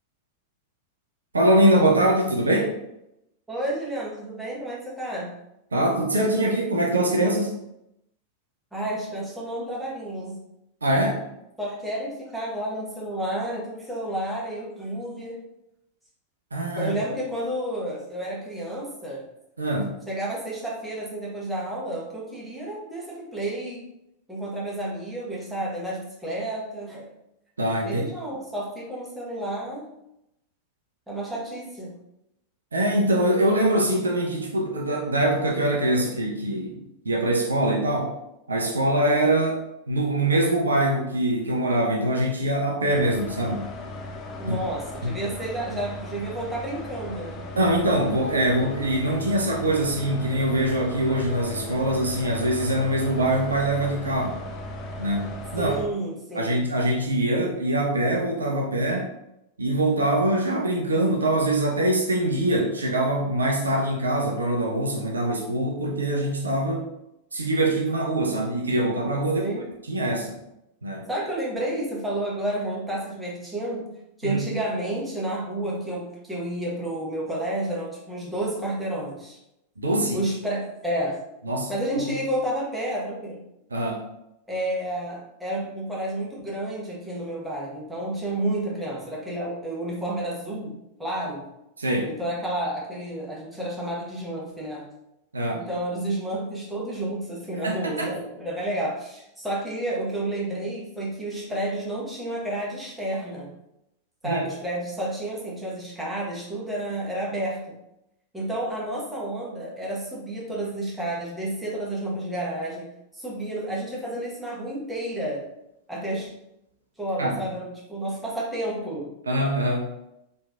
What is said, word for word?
Fala, Nina, boa tarde, tudo bem? Oi, Juliano, tudo bem? Como é que você tá? Tá tudo certinho aqui, como é que estão as crianças? Ai, as crianças estão dando um trabalhinho. Ah, é? Só querem ficar agora no celular, é tudo celular, é YouTube. Eu Ah, lembro que quando eu era criança, ah, chegava sexta-feira, assim, depois da aula, o que eu queria era descer pro play, encontrar meus amigos, sabe? Andar de bicicleta. tá, Eles entendi. não, só ficam no celular, é uma chatice. É, então, eu, eu lembro assim também que, tipo, da, da época que eu era criança, que, que ia pra escola e tal, a escola era no, no mesmo bairro que, que eu morava, então a gente ia a pé mesmo, sabe? Nossa, devia ser, já, já devia voltar brincando, né? Não, então, o- é, o- e não tinha essa coisa assim, que nem eu vejo aqui hoje nas escolas, assim, às vezes era no mesmo bairro, mas leva de carro, né? Não, Sim, a sim. gente, a gente ia, ia a pé, voltava a pé e voltava já brincando, tal, às vezes até estendia, chegava mais tarde em casa, para hora do almoço, me dava esporro, porque a gente estava se divertindo na rua, sabe? E queria voltar para a rua depois. Sim. Tinha essa, né? Sabe o que eu lembrei? Você falou agora, voltar se divertindo, que Hum. antigamente na rua que eu, que eu ia pro meu colégio eram tipo uns doze quarteirões. Doze? Os pré... É. Nossa, Mas a gente ia e voltava a pé, tranquilo. ah, É, era um colégio muito grande aqui no meu bairro, então tinha muita criança. Era aquele, o uniforme era azul, claro. sei. Então era aquela, aquele, a gente era chamado de Smurf, né? Ah, Então eram os Smurfs todos juntos, assim, na rua, sabe? Era bem legal. Só que o que eu lembrei foi que os prédios não tinham a grade externa, sabe? Os hum, prédios só tinham, assim, tinham as escadas, tudo era, era aberto. Então a nossa onda era subir todas as escadas, descer todas as rampas de garagem, subir. A gente ia fazendo isso na rua inteira, até a escola, ah, sabe? Era, tipo, o nosso passatempo. ah, ah.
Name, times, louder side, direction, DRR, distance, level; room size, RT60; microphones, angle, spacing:
voice 1, 1.3-2.7 5.7-7.6 10.8-11.2 16.5-16.9 19.6-20.0 27.6-28.0 32.7-38.1 38.5-43.7 44.5-44.6 45.0-45.1 47.6-54.4 55.0-55.7 56.4-59.1 59.6-66.9 67.3-69.5 69.9-70.4 70.8-71.1 74.2-74.4 79.8-80.2 81.5-81.7 82.0-82.2 83.7-84.0 91.8-92.1 95.3-95.7 97.6-98.1 104.2-104.4 117.2-117.4 119.3-119.9, right 1 dB, 75° right, -1 dB, 0.4 m, -23 dB
voice 2, 3.5-5.4 8.7-10.4 11.6-15.4 16.7-19.2 20.1-23.9 24.3-27.1 27.8-29.9 31.1-32.0 44.4-47.5 55.6-56.5 69.4-69.7 71.1-73.9 74.2-79.4 80.1-81.2 81.7-83.4 84.5-91.5 92.1-94.9 95.5-103.5 104.2-107.8 108.3-115.4 115.9-116.3 117.0-119.1, right 1 dB, 5° right, -5 dB, 0.9 m, -31 dB
sound 1, 42.9-55.9, left 1 dB, 35° left, 0.5 m, -37 dB
3.0 x 2.5 x 2.3 m, 0.84 s
figure-of-eight pair, 90°, 0 cm